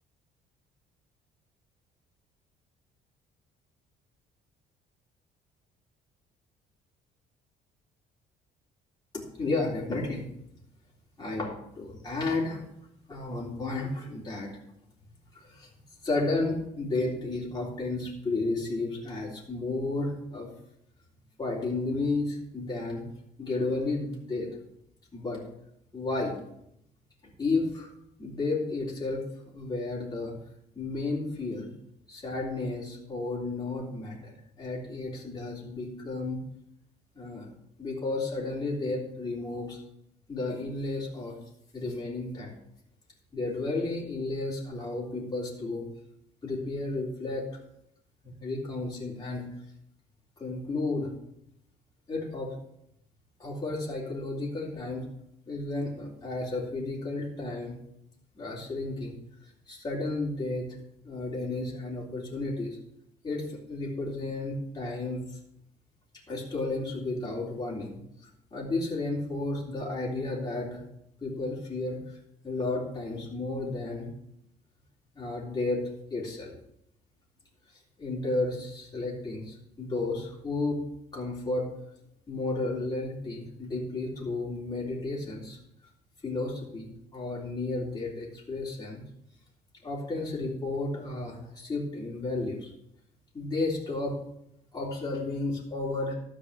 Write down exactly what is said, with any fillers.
Yeah, definitely. I have to add uh, one point that sudden death is often perceived as more of fatiguing than gradually death. But why? If death itself were the main fear, sadness would not matter. At it does become uh, because suddenly death removes the illness of remaining time. Gradually, illness allow people to prepare, reflect, reconcile, and conclude. It of- offers psychological time even as a physical time uh, shrinking. Sudden death, uh, denies, and opportunities. It represents times stolen without warning. Uh, this reinforces the idea that people fear a lot times more than uh, death itself, interselecting those who comfort morality deeply through meditations, philosophy, or near-death expressions often report a shift in values. They stop observing over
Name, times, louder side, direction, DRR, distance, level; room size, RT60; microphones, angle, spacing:
voice 1, 9.4-10.3 11.2-12.6 13.1-14.5 15.3-15.7 16.0-20.5 21.4-23.0 23.4-24.5 25.1-25.4 25.9-26.4 27.4-27.9 28.2-29.2 29.5-30.3 30.7-31.7 32.1-36.4 37.1-37.5 37.8-39.8 40.3-41.4 41.7-42.5 43.3-45.9 46.4-47.5 48.2-49.5 50.4-51.1 52.1-52.5 53.4-55.0 55.5-57.7 58.4-59.1 59.7-60.8 61.0-62.8 63.2-65.4 66.3-68.0 68.2-70.8 71.2-72.0 72.4-74.1 75.1-75.8 76.1-76.5 78.0-80.8 81.1-81.7 82.3-85.6 86.2-89.0 89.8-92.7 93.3-94.2 94.7-96.1, left 2 dB, 25° left, -4 dB, 3.4 m, -32 dB
13.0 x 4.9 x 8.1 m, 0.76 s
cardioid pair, 110°, 17 cm